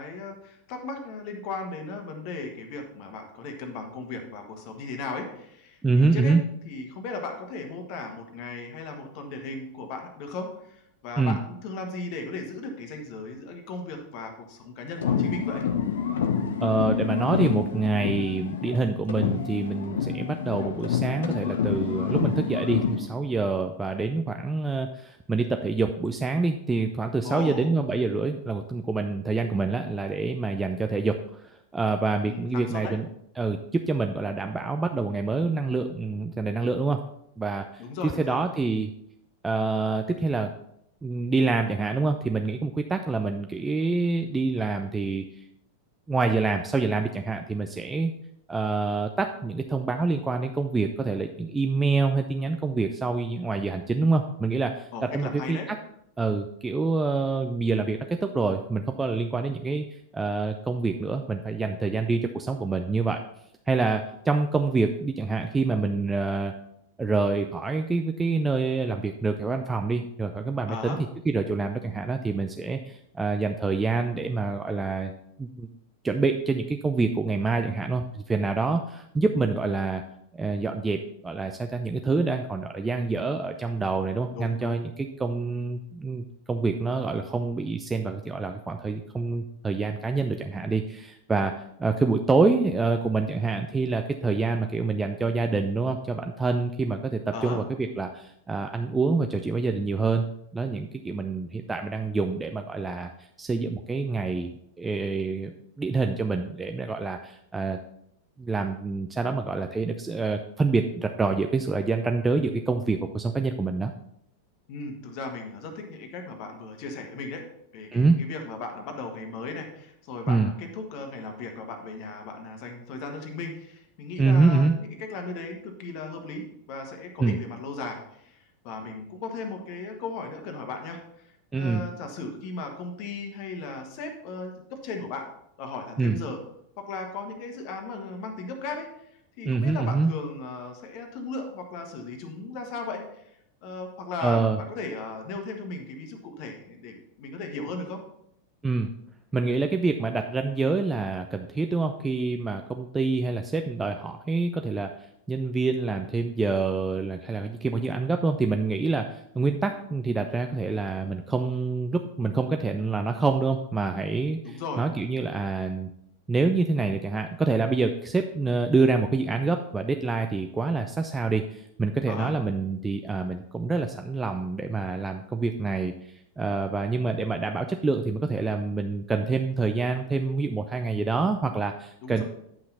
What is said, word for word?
Cái, ơ, thắc mắc, ơ, liên quan đến, ơ, vấn đề cái việc mà bạn có thể cân bằng công việc và cuộc sống như thế nào ấy. Ừm Thì hứm, trước ừm hết hứm. thì không biết là bạn có thể mô tả một ngày hay là một tuần điển hình của bạn được không? Và Ừm. bạn thường làm gì để có thể giữ được cái ranh giới giữa cái công việc và cuộc sống cá nhân của chính mình vậy? Ờ, để mà nói thì một ngày điển hình của mình thì mình sẽ bắt đầu một buổi sáng có thể là từ lúc mình thức dậy đi, sáu giờ và đến khoảng, ơ mình đi tập thể dục buổi sáng đi, thì khoảng từ sáu giờ đến, Ồ! ơ, bảy giờ rưỡi là một tuần của mình thời gian của mình á là để mà dành cho thể dục. Ờ, và việc cái Sáng việc này suốt thì đấy. ừ, giúp cho mình, gọi là, đảm bảo bắt đầu một ngày mới năng lượng, ừm, tràn đầy năng lượng, đúng không? Và Đúng tiếp rồi, theo đúng rồi. đó thì, ờ, tiếp theo là, ừm, đi làm chẳng hạn, đúng không? Thì mình nghĩ có một quy tắc là mình chỉ đi làm thì ngoài giờ làm, sau giờ làm đi chẳng hạn, thì mình sẽ, ờ, tắt những cái thông báo liên quan đến công việc, có thể là những email hay tin nhắn công việc sau gi ngoài giờ hành chính, đúng không? Mình nghĩ là Ồ, đặt ra cách một làm cái hay quy đấy. tắc ừ, kiểu, ơ, giờ làm việc đã kết thúc rồi, mình không còn liên quan đến những cái, ờ, công việc nữa, mình phải dành thời gian riêng cho cuộc sống của mình như vậy. Hay là trong công việc đi chẳng hạn, khi mà mình, ờ, rời khỏi cái cái nơi làm việc, rời khỏi văn phòng đi, rời khỏi cái bàn máy À tính thì trước há. khi rời chỗ làm đó chẳng hạn á, thì mình sẽ, à, dành thời gian để mà, gọi là, ừm, ừm, chuẩn bị cho những cái công việc của ngày mai chẳng hạn, đúng không? Phiền nào đó giúp mình, gọi là, ờ, dọn dẹp, gọi là, sao ta, những cái thứ đang còn, gọi là, dang dở ở trong đầu này, đúng không? Ngăn Đúng, cho đúng. những cái công, ưm, công việc nó, gọi là, không bị xen vào cái, gọi là, cái khoảng thời không thời gian cá nhân đồ chẳng hạn đi. Và, ờ, khi buổi tối, ờ, của mình chẳng hạn, thi là cái thời gian mà, kiểu, mình dành cho gia đình, đúng không? Cho bản thân khi mà có thể tập À trung vào cái há. việc là, à, ăn uống và trò chuyện với gia đình nhiều hơn. Đó là những cái, kiểu, mình hiện tại mình đang dùng để mà, gọi là, xây dựng một cái ngày, ờ, điển hình cho mình để mà, gọi là, à, làm, ừm, sao đó mà, gọi là, thể hiện được sự, ờ, phân biệt rạch ròi giữa cái sự là gian ranh giới giữa cái công việc và cuộc sống cá nhân của mình đó. Ừm, thực ra mình, à, rất thích những cái cách mà bạn vừa chia sẻ với mình đấy, về cái Ừm. cái việc mà bạn, à, bắt đầu ngày mới này, rồi bạn, à, Ừm. kết thúc, ơ, ngày làm việc và bạn về nhà bạn, à, dành thời gian cho chính mình. Mình nghĩ Ừm hứm, ừm là hứm. những cái cách làm như đấy cực kỳ là hợp lý và sẽ có ích Ừm. về mặt lâu dài. Và mình cũng có thêm một cái câu hỏi nữa cần hỏi bạn nha. Ừm, Ờ, ừm. giả sử khi mà công ty hay là sếp, ơ, cấp trên của bạn đòi hỏi là thêm Ừm. giờ, hoặc là có những cái dự án mà, ờ, mang tính gấp gáp ấy, thì không Ừm biết hứm, là ừm bạn hứm. thường, ờ, sẽ thương lượng hoặc là xử lý chúng ra sao vậy? Ờ, hoặc là Ờ. bạn có thể, ờ, nêu thêm cho mình cái ví dụ cụ thể để mình có thể hiểu hơn được không? Ừm, mình nghĩ là cái việc mà đặt ranh giới là cần thiết, đúng hông? Khi mà công ty hay là sếp đòi hỏi có thể là nhân viên làm thêm giờ là hay là khi mà dự án gấp, đúng hông? Thì mình nghĩ là nguyên tắc, ưm, thì đặt ra có thể là mình không lúc mình không có thể là nói không, đúng hông? Mà hãy Đúng rồi. nói, kiểu như là, à, nếu như thế này đi chẳng hạn, có thể là bây giờ sếp, ơ, đưa ra một cái dự án gấp và deadline thì quá là sát sao đi, mình có thể nói là À. mình thì, ờ, mình cũng rất là sẵn lòng để mà làm công việc này, ờ, và nhưng mà để mà đảm bảo chất lượng thì mình có thể là mình cần thêm thời gian, thêm ví dụ một hai ngày gì đó, hoặc là Đúng cần rồi.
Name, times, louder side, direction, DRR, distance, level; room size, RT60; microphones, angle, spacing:
voice 1, 0.0-6.3 6.6-15.6 27.2-27.7 32.2-33.0 37.8-38.4 54.9-55.7 70.7-71.0 84.3-84.8 97.3-97.6 114.7-117.4 117.7-135.3 135.6-136.4 136.8-138.9 139.4-143.2 143.6-144.4 144.7-148.0 164.4-164.8 172.1-172.3 182.0-182.2, left 3 dB, 45° left, 5 dB, 1.5 m, -36 dB
voice 2, 5.8-6.4 11.2-11.4 16.6-33.1 33.4-37.0 37.4-38.9 39.4-40.5 41.0-45.2 46.1-48.1 48.5-54.9 55.1-55.8 56.2-63.2 63.7-66.5 67.0-71.0 71.3-75.1 75.4-75.7 76.0-80.0 80.4-91.5 91.8-100.3 100.5-103.1 103.4-104.5 104.8-105.5 105.8-107.8 108.4-113.9 117.9-118.2 120.3-120.5 124.2-124.8 127.2-127.4 131.5-131.8 136.0-136.2 139.4-140.1 144.2-144.6 148.6-148.9 149.3-154.9 155.3-165.9 166.3-182.2, right 3 dB, 10° right, 5 dB, 0.5 m, -26 dB
sound 1, 14.9-18.8 19.1-23.1, left 7 dB, 65° left, 0.7 m, -27 dB
9.6 x 5.8 x 4.1 m, 0.75 s
figure-of-eight pair, 90°, 0 cm